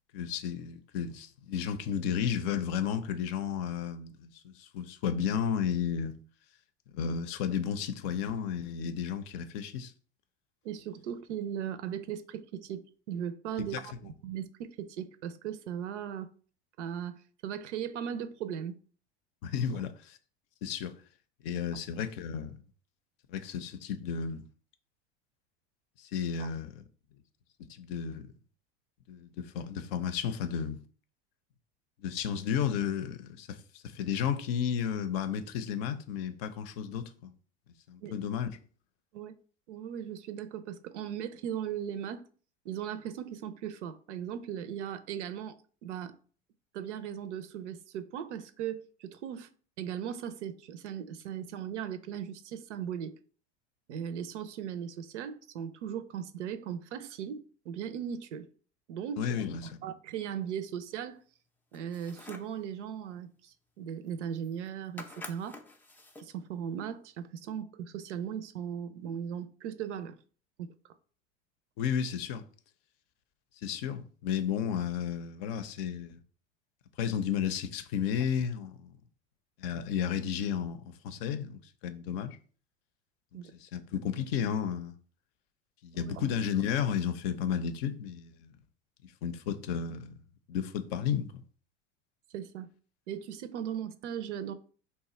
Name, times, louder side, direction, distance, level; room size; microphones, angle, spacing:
voice 1, 0.1-6.2 6.9-9.9 13.7-13.8 19.4-20.2 20.6-21.0 21.4-22.6 23.3-24.5 26.0-26.8 27.6-28.3 29.1-30.8 32.0-37.3 37.9-38.5 59.2-59.8 71.8-72.4 73.6-76.2 77.0-78.9 79.6-82.4 83.6-84.9 85.8-88.5 89.2-90.2 90.5-91.4, left 8 dB, 60° left, 0.6 m, -33 dB
voice 2, 10.6-12.8 13.1-16.3 16.8-18.8 26.4-26.5 38.0-38.1 39.1-39.3 39.7-42.2 42.6-46.2 46.7-49.5 49.8-53.1 53.9-58.5 58.9-59.3 59.8-61.2 61.7-65.6 66.2-70.2 70.6-70.7 83.3-83.5 86.0-86.2 92.3-92.7 93.1-94.5, right 9 dB, 80° right, 0.5 m, -38 dB
sound 1, 61.7-62.6 64.1-64.2 64.4-64.7 65.0-66.3, left 2 dB, 5° left, 0.3 m, -47 dB
2.8 x 2.3 x 4.2 m
hypercardioid pair, 90°, 35 cm